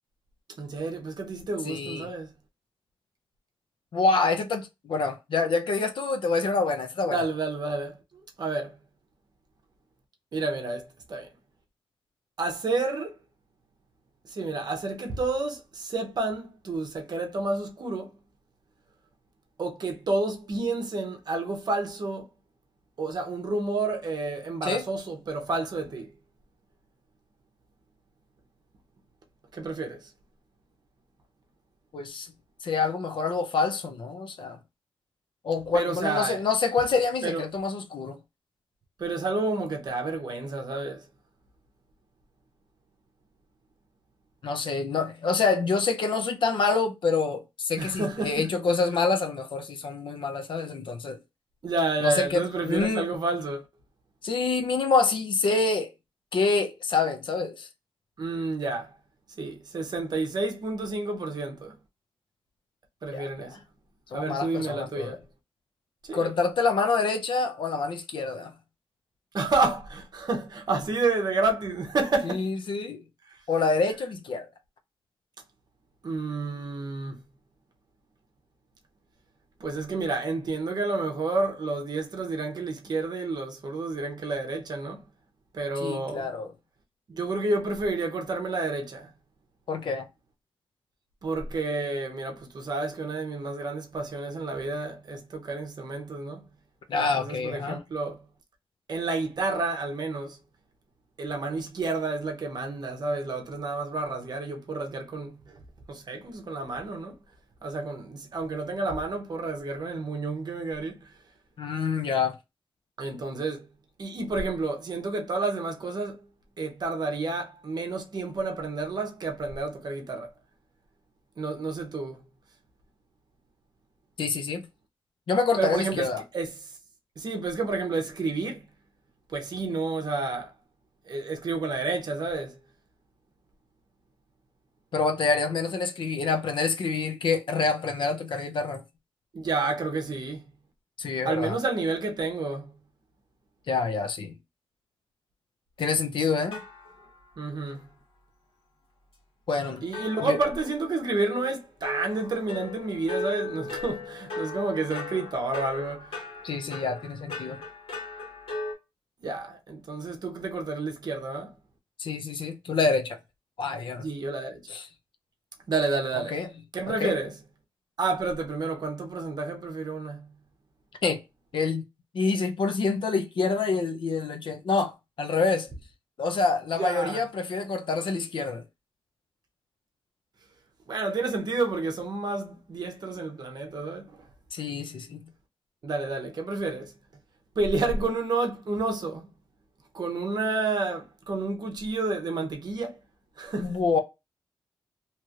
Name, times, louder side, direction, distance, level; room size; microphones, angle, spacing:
voice 1, 0.6-2.3 7.1-8.8 10.3-11.3 12.4-13.1 14.3-18.1 19.6-22.3 23.0-26.1 29.5-30.1 35.7-36.4 37.2-37.4 39.0-41.1 47.8-48.5 51.6-53.6 58.2-58.9 59.4-61.7 63.0-63.6 64.1-65.2 66.0-66.3 69.3-72.5 76.0-77.2 79.6-85.0 85.5-86.3 87.1-89.1 91.2-96.4 96.9-98.2 98.9-100.4 101.2-105.6 105.9-107.2 107.6-111.1 113.0-113.7 114.0-116.3 116.6-120.3 121.4-122.2 125.6-126.1 126.3-126.6 127.2-128.6 129.3-130.5 131.1-132.6 139.3-140.4 141.2-142.7 147.4-147.8 149.8-156.1 159.2-161.5 164.0-164.6 165.7-166.4 166.7-167.4 168.0-170.3 176.7-177.2 180.9-184.2 185.8-186.9 187.6-189.3 189.9-193.0 193.4-194.0, right 3 dB, 50° right, 0.8 m, -30 dB
voice 2, 1.7-2.1 3.9-7.2 24.6-24.8 31.9-32.3 32.6-34.6 35.4-38.2 44.4-51.2 52.0-53.0 54.2-55.9 56.3-57.7 63.1-63.5 64.1-65.1 66.1-68.5 72.2-73.0 73.5-74.5 85.8-86.5 89.7-90.1 96.9-97.8 111.6-112.4 124.2-124.6 125.3-126.2 134.9-138.8 141.0-141.6 143.7-144.3 145.8-146.6 149.5-149.8 150.2-150.4 156.4-157.6 162.0-163.2 163.6-164.0 164.7-164.8 166.3-166.5 166.9-167.1 171.0-171.2 171.5-171.8 172.1-174.9 175.2-175.7 176.2-178.6 184.5-185.3 193.6-194.0, left 4 dB, 60° left, 0.6 m, -27 dB
sound 1, 145.8-145.9 146.5-147.3 147.7-147.8 149.6-151.2 151.8-158.7, left 2 dB, 85° left, 1.5 m, -37 dB
3.0 x 2.9 x 2.4 m
wide cardioid pair, 175°, 9 cm